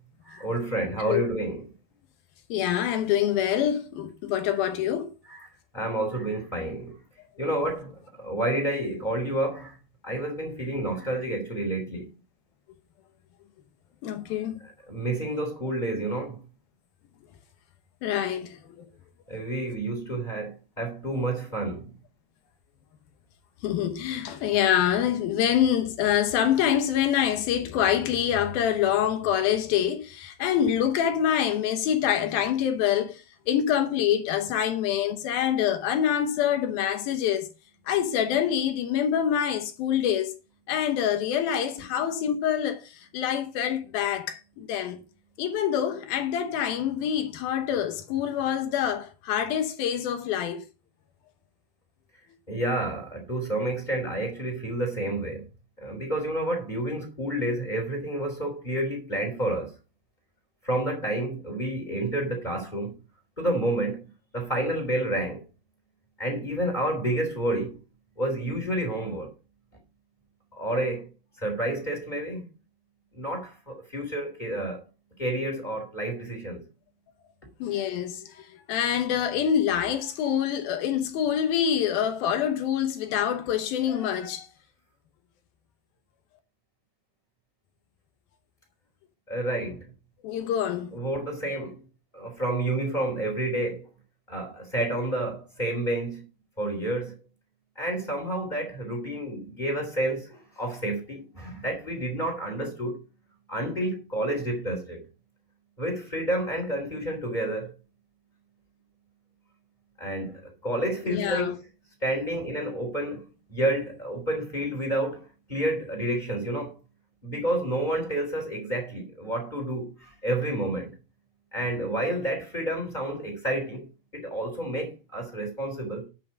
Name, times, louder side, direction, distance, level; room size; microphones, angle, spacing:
voice 1, 0.3-1.6 5.3-5.4 5.7-6.9 7.4-7.9 8.2-9.7 10.0-12.1 14.6-16.4 19.3-21.9 52.5-55.4 55.8-59.7 60.6-62.9 63.4-64.0 64.3-65.4 66.2-67.8 68.2-69.3 70.6-71.1 71.4-72.4 73.1-74.8 75.2-76.6 89.3-89.8 90.9-91.8 92.1-93.9 94.3-96.2 96.6-97.1 97.8-103.0 103.5-105.0 105.8-107.7 110.0-111.6 112.0-113.2 113.5-115.2 115.5-116.7 117.2-119.9 120.2-120.9 121.5-123.8 124.1-126.0, right 1 dB, 10° left, 2.9 m, -29 dB
voice 2, 2.5-5.1 14.0-14.6 18.0-18.9 23.6-33.2 33.5-37.5 37.9-40.4 40.7-42.8 43.1-45.0 45.4-50.6 77.6-84.5 90.2-90.9 111.0-111.5, left 9 dB, 70° left, 2.5 m, -26 dB
8.4 x 5.9 x 5.9 m
omnidirectional pair, 5.0 m